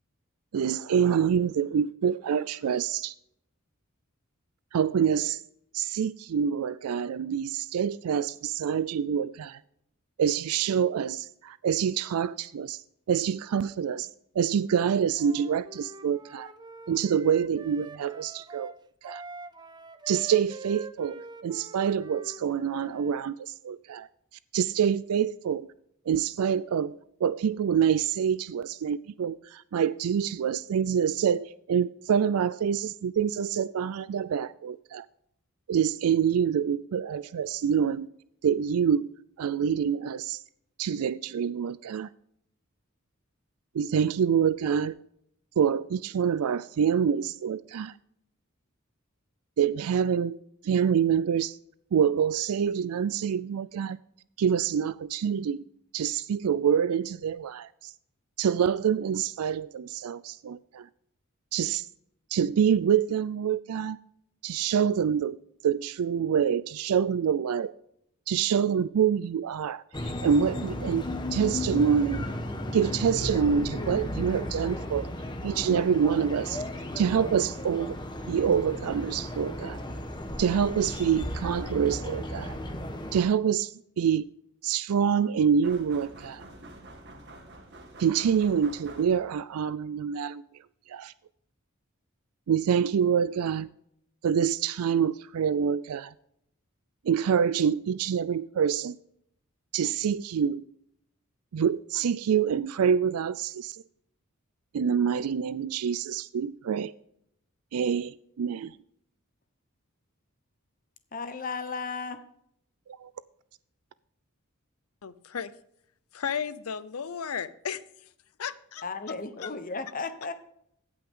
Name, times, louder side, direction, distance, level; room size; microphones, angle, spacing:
voice 1, 0.5-3.1 4.7-5.4 5.7-9.6 10.2-12.8 13.1-14.1 14.4-16.5 16.9-18.7 19.0-19.2 20.1-24.1 24.5-25.7 26.1-35.1 35.7-38.1 38.4-39.1 39.4-40.4 40.8-42.1 43.7-45.0 45.6-47.9 49.6-50.4 50.6-51.6 51.9-54.0 54.4-55.6 55.9-57.9 58.4-60.9 61.5-61.8 62.3-64.0 64.4-65.4 65.6-67.7 68.3-72.3 72.7-75.1 75.4-76.6 77.0-78.0 78.3-79.8 80.4-82.6 83.1-84.3 84.6-86.4 88.0-90.4 90.9-91.1 92.5-93.7 94.2-96.1 97.0-99.0 99.7-100.6 101.5-103.8 104.7-106.9 107.7-108.7 113.0-113.1, right 7 dB, 90° right, 0.4 m, -26 dB
Wind instrument woodwind instrument, 15.1-23.1, right 3 dB, 20° right, 0.5 m, -45 dB
sound 1, 69.9-83.2, left 1 dB, 20° left, 1.1 m, -35 dB
sound 2, 85.6-89.5, right 2 dB, 50° right, 1.8 m, -47 dB
voice 2, 111.1-112.2 118.8-120.3, left 4 dB, 40° left, 1.0 m, -34 dB
voice 3, 115.0-115.5 116.1-117.8 118.4-119.5, left 7 dB, 85° left, 0.7 m, -35 dB
16.5 x 5.8 x 3.7 m
head